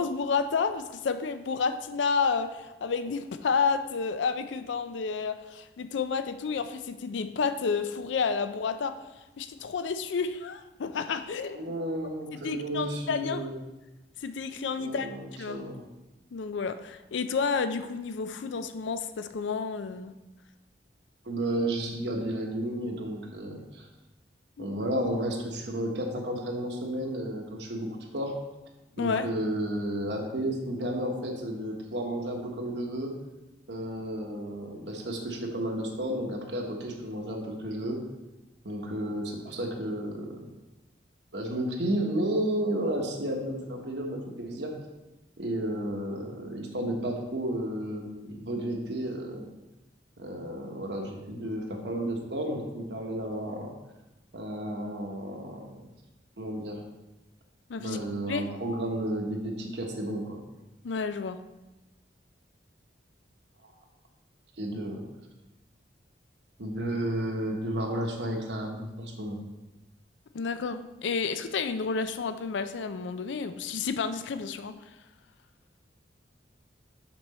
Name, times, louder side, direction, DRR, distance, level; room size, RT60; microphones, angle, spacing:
voice 1, 0.0-9.0 9.4-11.7 12.4-13.5 14.2-15.1 15.4-15.6 16.3-20.1 24.6-24.7 29.0-29.3 57.7-58.0 58.3-58.4 60.8-61.4 70.3-74.8, left 5 dB, 85° left, 10 dB, 0.4 m, -30 dB
voice 2, 11.5-13.6 14.8-15.8 21.2-23.9 24.6-28.4 29.0-33.1 33.7-38.0 38.6-40.4 41.3-44.7 45.4-49.5 50.2-53.7 54.3-55.8 56.4-56.8 57.8-60.4 63.6-63.7 64.6-65.0 66.6-69.4, right 1 dB, 70° right, 1 dB, 1.2 m, -32 dB
6.1 x 5.9 x 4.2 m, 1.0 s
head